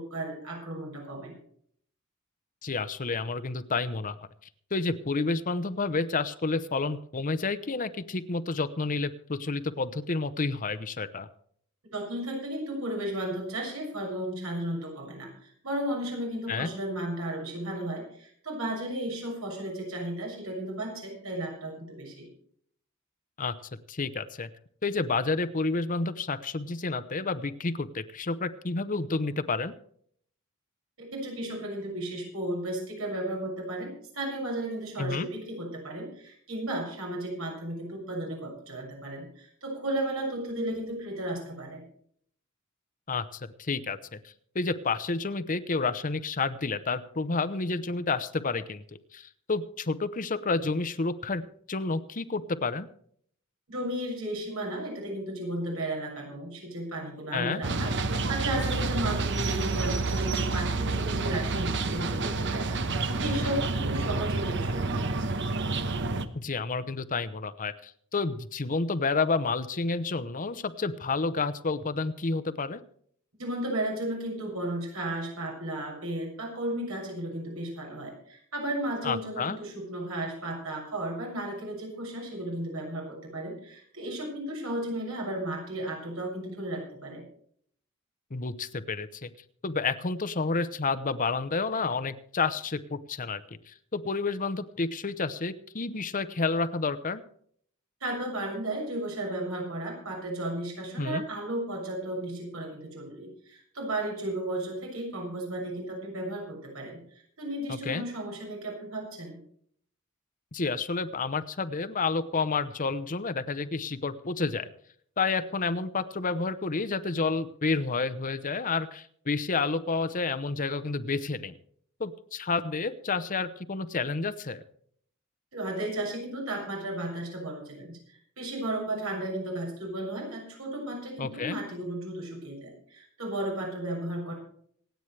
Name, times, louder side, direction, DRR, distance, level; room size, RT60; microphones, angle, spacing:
voice 1, 0.0-1.3 11.9-22.3 31.0-41.8 53.7-65.0 73.4-87.2 98.0-107.0 107.4-109.4 125.5-134.3, right 1 dB, 85° right, -1 dB, 6.9 m, -34 dB
voice 2, 2.6-4.2 4.7-11.3 16.5-16.7 23.4-23.5 23.9-24.5 24.8-29.7 35.0-35.3 43.1-44.2 44.5-48.8 49.1-51.4 51.7-52.9 57.3-57.6 66.3-72.8 79.0-79.6 88.3-89.3 89.6-93.4 93.7-97.2 101.0-101.2 107.9-108.0 110.5-114.7 115.2-121.5 122.0-124.6 131.2-131.6, left 4 dB, 40° left, 13 dB, 0.8 m, -30 dB
sound 1, 57.6-66.3, right 3 dB, 60° right, 1.1 m, -29 dB
26.5 x 9.2 x 3.3 m, 0.62 s
head